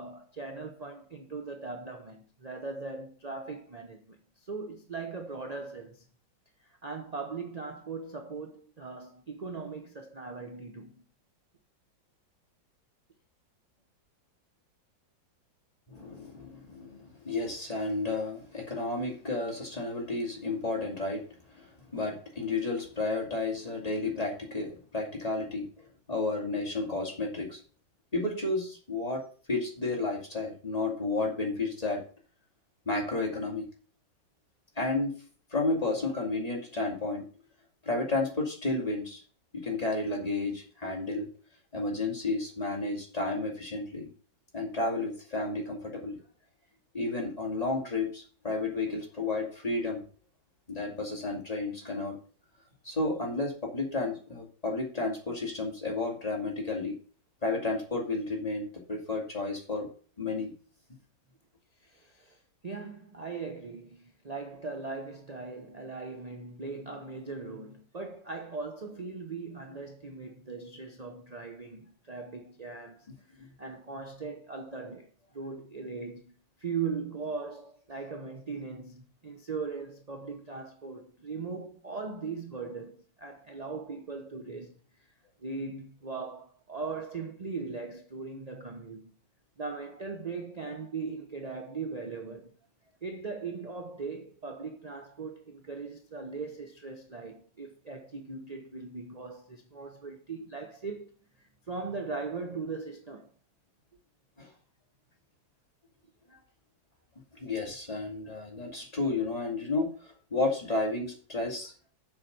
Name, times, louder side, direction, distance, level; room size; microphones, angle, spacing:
voice 1, 0.0-6.0 6.6-11.0 61.8-73.1 73.3-85.1 85.4-89.1 89.6-92.5 93.0-101.1 101.7-103.3, right 4 dB, 40° right, 0.5 m, -39 dB
voice 2, 15.9-25.7 26.1-27.6 28.1-32.0 32.9-33.7 34.8-35.2 35.5-37.2 37.8-39.2 39.5-41.3 41.7-44.1 44.5-46.2 46.9-50.0 50.7-52.2 52.8-56.9 57.4-59.9 60.2-60.5 73.4-73.5 104.4-104.5 107.3-111.7, left 2 dB, 20° left, 2.5 m, -32 dB
7.3 x 5.8 x 6.6 m
omnidirectional pair, 2.0 m